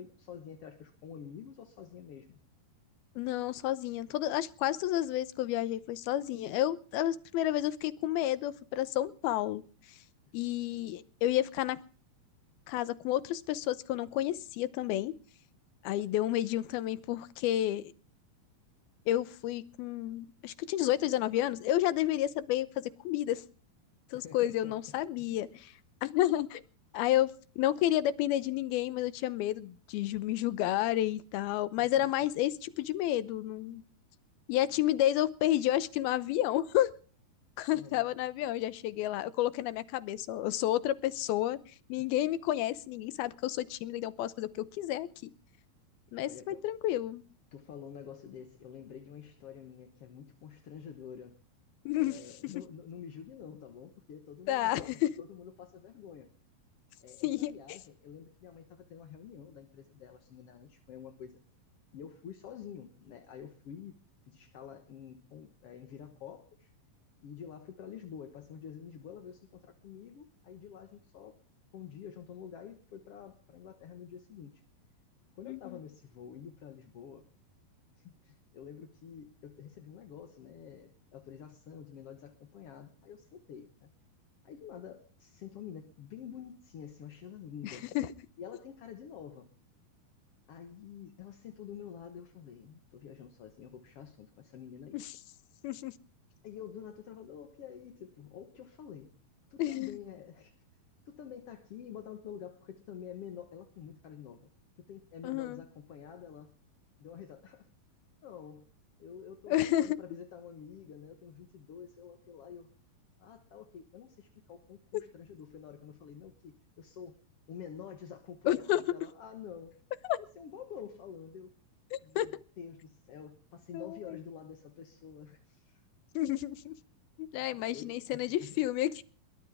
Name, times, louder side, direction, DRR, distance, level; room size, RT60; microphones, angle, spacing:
voice 1, 0.0-2.4 24.1-25.4 31.8-32.1 37.7-38.2 41.9-42.1 46.3-46.6 47.5-51.3 52.0-56.3 57.0-61.4 61.9-64.0 64.3-66.7 67.2-71.4 71.7-74.6 75.3-77.3 78.0-83.9 84.4-87.9 88.4-89.5 90.5-95.0 96.4-99.2 99.5-100.6 101.0-104.5 104.8-106.5 107.0-107.7 108.2-108.7 109.0-112.7 113.2-117.2 117.5-119.8 120.2-121.5 122.0-125.8 127.4-128.6, left 8 dB, 60° left, 6 dB, 1.7 m, -48 dB
voice 2, 3.2-9.6 10.3-11.8 12.7-15.1 15.8-17.9 19.1-23.4 24.1-25.7 26.0-26.6 26.9-27.3 27.6-33.8 34.5-36.9 37.6-41.6 41.9-45.3 46.1-47.2 51.9-52.2 54.5-55.1 57.2-57.8 75.5-75.8 87.6-88.1 94.9-95.0 95.6-95.9 99.6-100.0 105.2-105.6 109.5-110.0 118.5-118.8 120.0-120.2 121.9-122.3 123.7-124.2 126.2-126.7 127.2-129.0, left 13 dB, 80° left, 15 dB, 2.7 m, -31 dB
22.5 x 17.5 x 3.5 m, 0.42 s
omnidirectional pair, 4.4 m